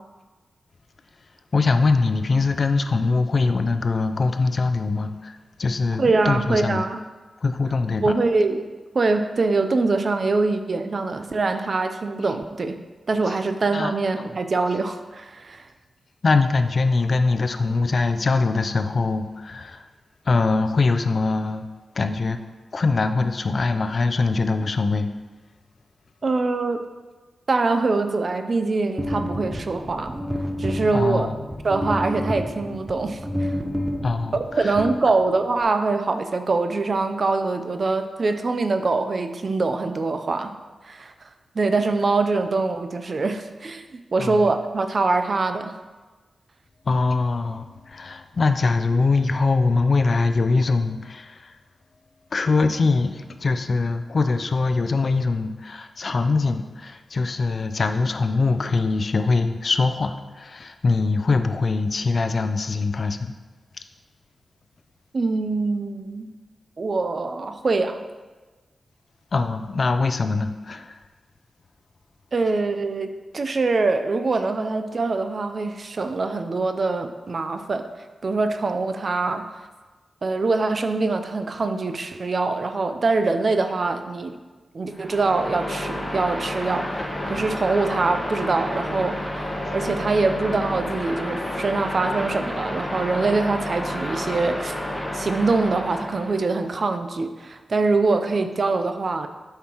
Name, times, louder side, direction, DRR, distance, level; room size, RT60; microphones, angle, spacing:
voice 1, 1.5-6.8 7.4-8.2 12.2-12.4 13.2-13.4 13.7-13.9 14.3-14.4 14.7-14.8 16.2-19.8 20.3-21.7 22.0-22.4 22.7-25.1 30.9-31.4 34.0-35.1 44.2-44.5 46.9-51.5 52.3-63.3 69.3-71.0, left 3 dB, 60° left, 8 dB, 0.5 m, -23 dB
voice 2, 6.0-7.0 8.0-8.7 8.9-12.8 13.1-15.7 26.2-26.8 27.5-30.2 30.6-31.3 31.6-33.6 34.3-40.5 40.8-41.1 41.5-45.7 65.1-66.3 66.8-68.0 72.3-77.9 78.2-79.5 80.2-84.4 84.7-94.8 95.1-99.3, right 3 dB, 55° right, 8 dB, 0.5 m, -24 dB
sound 1, 29.0-35.6, equal, 10° right, 0.8 m, -30 dB
sound 2, 84.9-96.4, left 1 dB, 25° left, 1.5 m, -30 dB
8.3 x 5.7 x 3.0 m, 1.3 s
cardioid pair, 45°, 0 cm